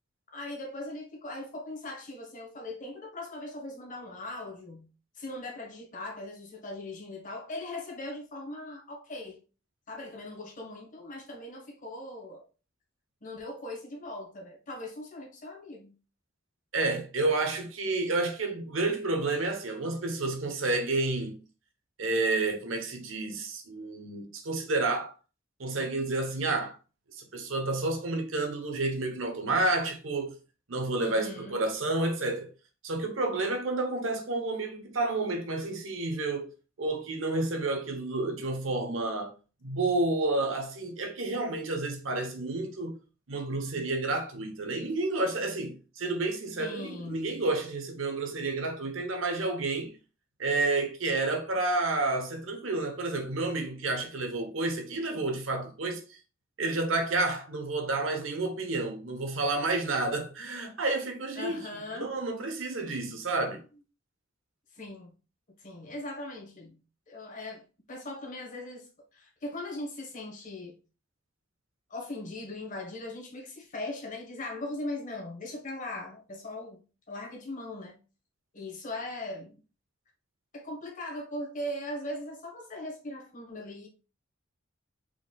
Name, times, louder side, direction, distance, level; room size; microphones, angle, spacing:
voice 1, 0.3-4.9 5.1-9.4 9.9-12.4 13.2-15.9 31.0-31.6 46.6-47.5 61.3-62.1 64.7-65.1 65.6-66.8 67.1-70.8 71.9-76.8 77.1-78.0 78.5-79.6 80.5-83.9, left 1 dB, 40° left, 1.4 m, -39 dB
voice 2, 16.7-21.4 22.0-25.1 25.6-26.8 27.1-30.4 30.7-32.5 32.8-36.5 36.8-39.3 39.6-42.9 43.3-49.9 50.4-56.2 56.6-61.6 62.0-63.6, right 2 dB, 80° right, 1.1 m, -30 dB
4.6 x 4.2 x 2.4 m
head